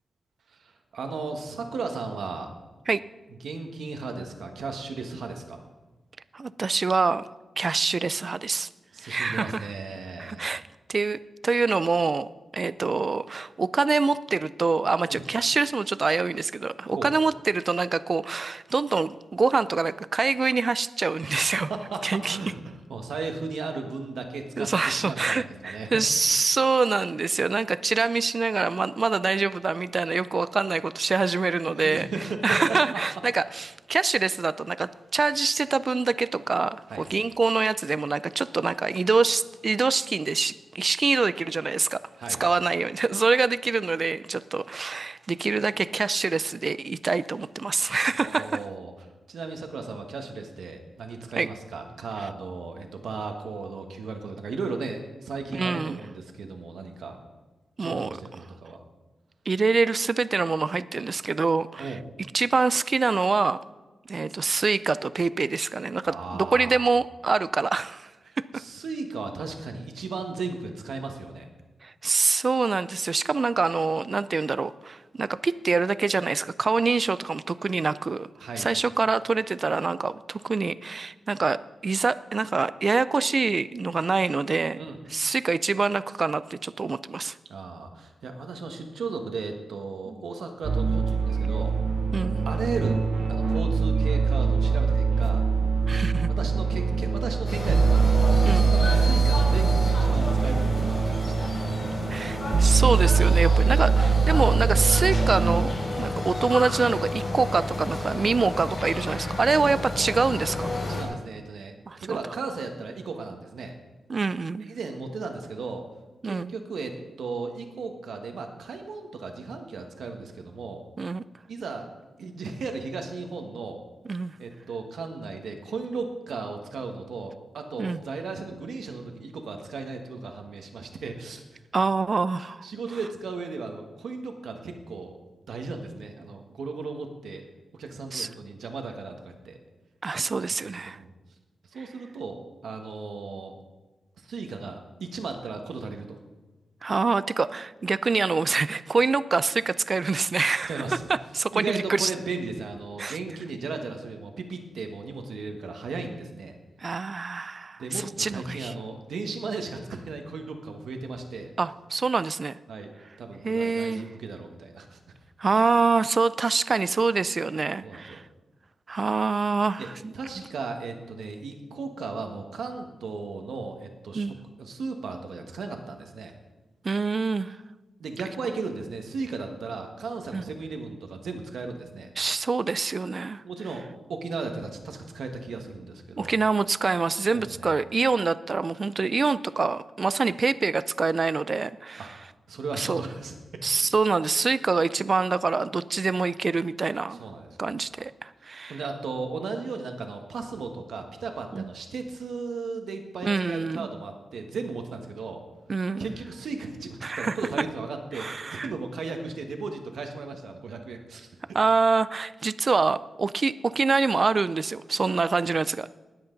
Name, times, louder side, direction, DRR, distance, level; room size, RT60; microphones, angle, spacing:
voice 1, 0.5-2.5 3.4-5.6 8.9-10.5 15.0-15.2 16.9-17.1 21.5-26.0 31.8-32.8 36.9-37.1 42.2-42.4 48.1-48.9 49.3-57.2 57.8-58.8 61.8-62.0 66.0-66.9 68.5-71.5 78.4-78.7 84.7-85.0 87.5-91.7 92.4-93.0 93.3-95.4 96.3-98.1 98.7-101.5 108.4-108.5 109.5-109.8 110.9-111.7 112.0-113.7 114.6-115.8 116.2-120.8 121.5-121.9 122.2-123.8 124.4-131.6 132.6-135.1 135.5-137.4 137.8-139.6 140.2-141.1 141.7-143.5 144.2-146.2 150.6-151.1 151.5-156.5 157.8-161.5 162.7-162.9 163.2-165.0 167.8-168.2 169.8-169.9 170.1-176.3 178.0-182.1 183.4-186.3 187.3-187.7 192.0-192.1 192.5-193.9 197.1-197.8 198.4-205.4 206.0-211.6, right 4 dB, 90° right, 5 dB, 1.4 m, -36 dB
voice 2, 6.3-7.3 7.6-8.7 9.0-9.7 10.2-10.6 10.9-12.3 12.5-21.7 22.0-22.4 24.6-32.1 32.4-42.0 42.4-48.4 51.4-51.5 55.5-56.0 57.8-58.1 59.5-62.0 62.3-63.6 64.1-68.1 71.8-78.3 78.6-84.8 85.1-87.4 90.1-90.2 92.1-92.5 95.9-96.3 98.4-98.7 102.1-110.7 111.9-112.2 114.1-114.7 116.2-116.5 121.0-121.2 124.1-124.3 127.8-128.0 131.7-132.6 138.1-138.3 140.0-141.0 146.8-150.8 151.3-152.1 153.0-153.2 156.8-158.7 161.6-162.5 163.4-164.0 165.4-168.2 168.9-170.1 174.1-174.3 176.8-177.6 180.3-180.4 182.2-183.4 186.2-192.1 192.7-193.0 193.6-197.2 197.6-198.8 201.5-201.7 203.2-203.9 205.7-206.1 207.0-207.4 208.1-208.7 211.5-215.9, right 4 dB, 35° right, 16 dB, 0.3 m, -25 dB
sound 1, 90.6-105.7, right 5 dB, 55° right, 1.0 m, -23 dB
sound 2, 97.4-111.0, left 2 dB, 50° left, 3.7 m, -31 dB
19.5 x 8.0 x 3.9 m, 1.2 s
wide cardioid pair, 170°, 0 cm